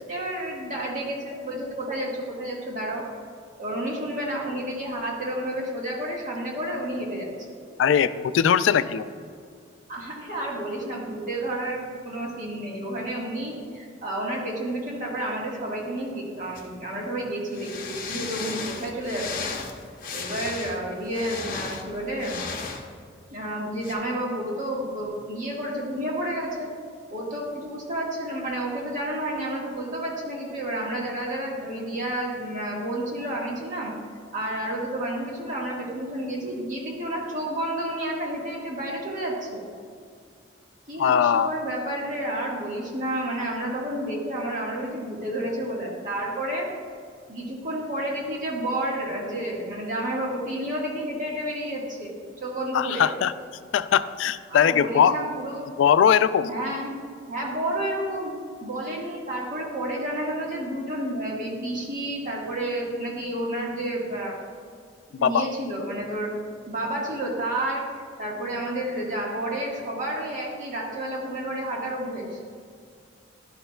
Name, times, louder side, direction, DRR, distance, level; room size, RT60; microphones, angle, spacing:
voice 1, 0.0-3.1 3.6-7.6 8.7-8.8 9.9-19.5 20.1-22.4 23.3-26.7 27.1-33.9 34.3-39.6 40.9-46.7 47.3-52.1 52.4-53.1 54.5-55.7 56.5-56.9 57.3-58.3 58.6-64.4 65.2-66.3 66.7-67.8 68.2-72.4, right 1 dB, 45° right, -3 dB, 1.6 m, -30 dB
voice 2, 7.8-9.1 41.0-41.5 52.7-53.3 53.7-55.2 55.8-56.5 65.2-65.5, left 8 dB, 85° left, 14 dB, 0.3 m, -20 dB
sound 1, 16.5-16.7 17.5-22.9 23.8-23.9, left 5 dB, 50° left, 0.8 m, -35 dB
11.0 x 6.5 x 2.3 m, 2.2 s
head